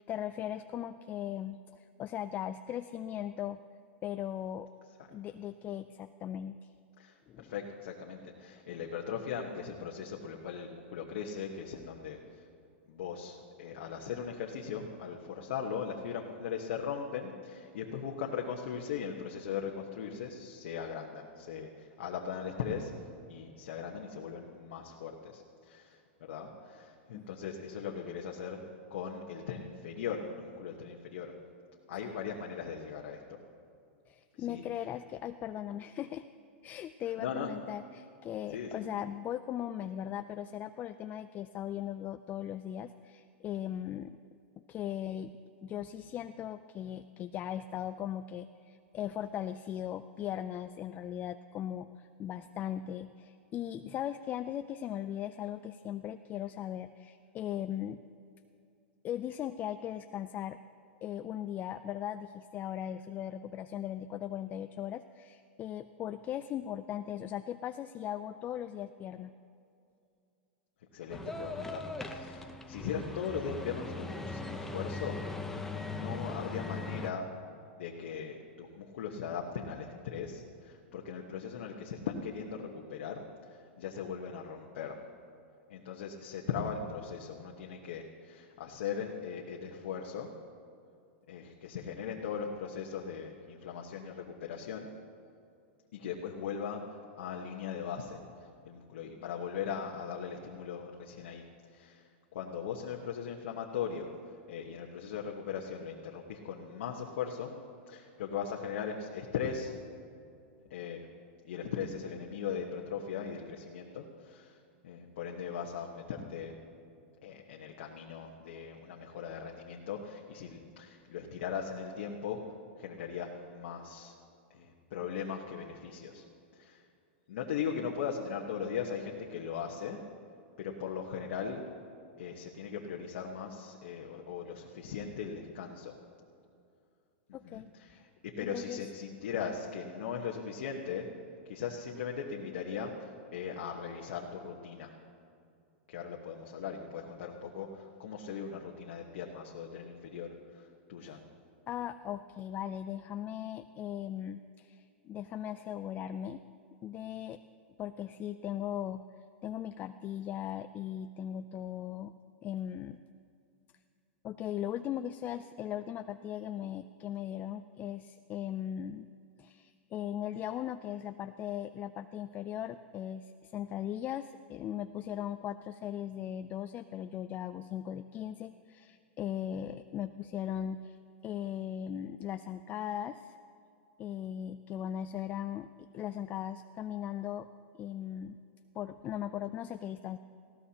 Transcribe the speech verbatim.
te refieres como que, o sea, ya es crecimiento, pero ¿de, Exacto. de qué exactamente? Perfecto, exactamente. Eh, la hipertrofia, que es el proceso por el cual el músculo crece, que es en donde vos, eh, al hacer un ejercicio, al forzarlo, las fibras musculares se rompen y después buscan reconstruirse y en el proceso de reconstruirse se agrandan, se adaptan al estrés y se agrandan y se vuelven más fuertes, ¿verdad? Entonces, eso es lo que querés hacer con el tren inferior, el músculo del tren inferior. Hay varias maneras de llegar a esto. Me ¿Sí? creerás que, ay, perdóname, te iba a No, no. comentar Sí, que, o sí. sea, voy como un mes, ¿verdad? Pero será por el tema de que he estado yendo to- todos los días, em, que yo sí siento que, que ya he estado como que he fortalecido piernas, en realidad como bastante. Y sabes que antes de que se me olvide es algo que siempre quiero saber. em, eh, dicen que hay que descansar eh, un día, ¿verdad? Dijiste ahora el ciclo de recuperación de veinticuatro a cuarenta y ocho horas. Eh, ¿por qué es importante eso? O sea, ¿qué pasa si hago todos los días pierna? Excelente pregunta. Si hicieras todos los días piernas con muchísimo esfuerzo, no habría manera de que tus músculos se adapten al estrés, porque en el proceso en el que se están queriendo recuperar, ya se vuelven a romper. Entonces se traba el proceso. Uno tiene que hacer eh, el esfuerzo, eh, que se generen todos los procesos de inflamación y recuperación, y que después vuelva a línea de base el músculo y para volver a, a darle el estímulo recién ahí. Cuando vos en el proceso inflamatorio eh, y en el proceso de recuperación lo interrumpís con más esfuerzo, lo que vas a generar es estrés, eh, y el estrés es el enemigo de la hipertrofia y del crecimiento. Eh, por ende vas a meterte eh, en el camino de una mejora de rendimiento y si lo estiraras en el tiempo generaría más eh, problemas que beneficios. No te digo que no puedas entrenar todos los días, hay gente que lo hace, pero por lo general eh, se tiene que priorizar más eh, o, o lo suficiente el descanso. Ok, Y, pero si se- entonces, sintieras que no es lo suficiente, quizás simplemente te invitaría eh, a revisar tu rutina, que ahora lo podemos hablar y me puedes contar un poco cómo se ve una rutina de piernas o de tren inferior tuya. ah, ok, vale, déjame, em, déjame asegurarme de, porque sí, tengo, tengo mi cartilla y tengo todo. em, Ok, lo último que estoy, hac- eh, la última cartilla que me, que me dieron es em, en el día uno, que es la parte, la parte inferior, es sentadillas. eh, Me pusieron cuatro series de doce, pero yo ya hago cinco de quince. Eh, me pusieron em, las zancadas, eh, que bueno, eso eran las zancadas caminando em, por, no me acuerdo, no sé qué distancia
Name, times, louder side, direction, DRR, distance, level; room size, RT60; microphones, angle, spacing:
voice 1, 0.0-3.6 4.0-4.7 5.1-6.7 7.3-7.5 27.1-27.3 34.1-36.3 36.6-44.2 44.7-45.3 45.6-58.0 59.0-60.6 61.0-69.3 137.3-138.0 138.4-138.9 151.0-151.2 151.7-156.4 156.8-157.4 157.8-159.0 159.4-162.1 162.4-163.0 164.2-169.1 169.4-181.0 181.2-183.4 184.0-187.5 187.7-188.4 188.7-190.2, left 10 dB, 25° left, 10 dB, 0.3 m, -38 dB
voice 2, 7.4-12.4 12.9-22.9 23.3-28.6 28.9-31.3 31.9-33.2 34.4-34.6 37.2-37.5 38.5-38.9 70.9-75.2 75.9-77.3 77.8-83.2 83.5-85.0 85.7-90.3 91.3-94.9 95.9-98.3 98.6-101.4 101.7-102.0 102.3-104.1 104.5-107.5 107.9-109.7 110.7-111.0 111.4-114.6 114.8-116.5 117.2-122.4 122.8-124.1 124.5-126.2 126.6-126.8 127.3-130.0 130.6-131.6 132.2-135.9 137.4-141.1 141.4-144.9 145.9-151.2, left 7 dB, 75° left, 0 dB, 1.2 m, -39 dB
sound 1, 71.1-77.1, left 3 dB, 5° left, 0.8 m, -39 dB
19.0 x 15.5 x 2.9 m, 2.4 s
hypercardioid pair, 130°, 7 cm